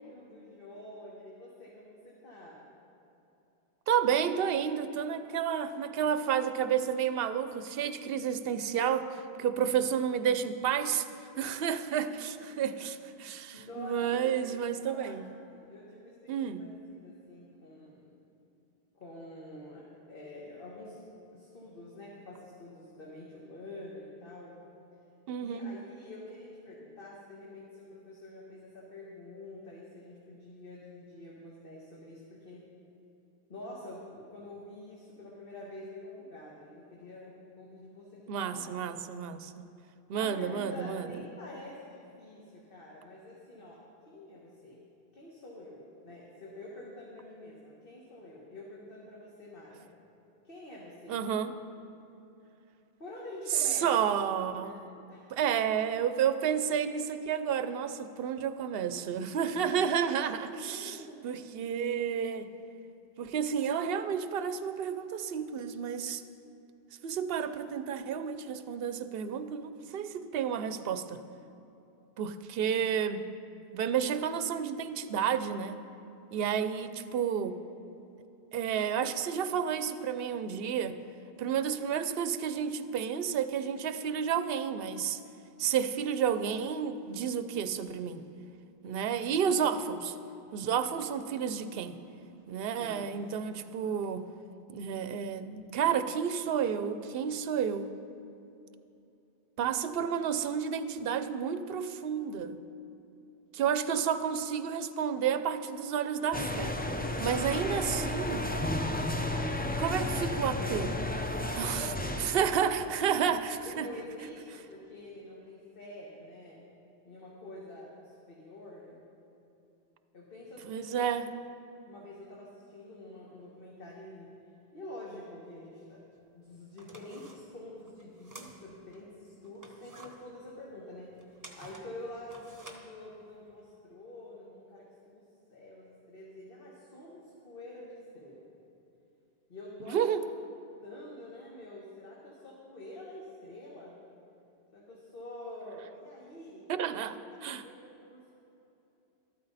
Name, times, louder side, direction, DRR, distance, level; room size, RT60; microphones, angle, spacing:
voice 1, 0.0-2.7 12.0-12.1 13.5-14.5 14.8-15.2 15.5-18.0 18.9-21.0 21.3-24.6 25.4-32.6 33.5-38.7 40.2-44.8 45.1-49.9 50.4-51.2 53.0-53.9 54.6-55.3 60.3-61.4 92.8-93.1 112.6-113.0 113.6-116.6 117.0-119.0 120.1-121.1 121.9-124.3 124.7-126.1 126.3-135.2 135.5-138.5 139.5-140.2 140.8-144.0 144.7-146.9 147.6-148.3, left 1 dB, 55° left, -4 dB, 1.6 m, -47 dB
voice 2, 3.9-11.1 11.4-15.3 16.3-16.6 25.3-25.6 38.3-39.6 40.1-41.1 51.1-51.6 53.5-54.7 55.3-62.5 63.2-66.2 67.0-71.2 72.2-73.3 73.7-75.8 76.3-77.6 78.5-81.0 81.4-85.2 85.6-88.2 88.8-90.2 90.5-92.0 92.5-94.3 94.7-97.9 99.6-102.6 103.5-106.7 107.2-108.5 109.8-111.0 111.6-113.9 120.6-121.3 139.8-140.2 146.8-147.1 147.4-147.7, right 8 dB, 65° right, 11 dB, 0.8 m, -31 dB
sound 1, 106.3-112.9, left 1 dB, 15° left, 0.4 m, -33 dB
sound 2, 126.1-126.2 126.7-129.0 129.4-133.6, right 2 dB, 20° right, 1.1 m, -52 dB
13.0 x 13.0 x 4.1 m, 2.9 s
omnidirectional pair, 1.1 m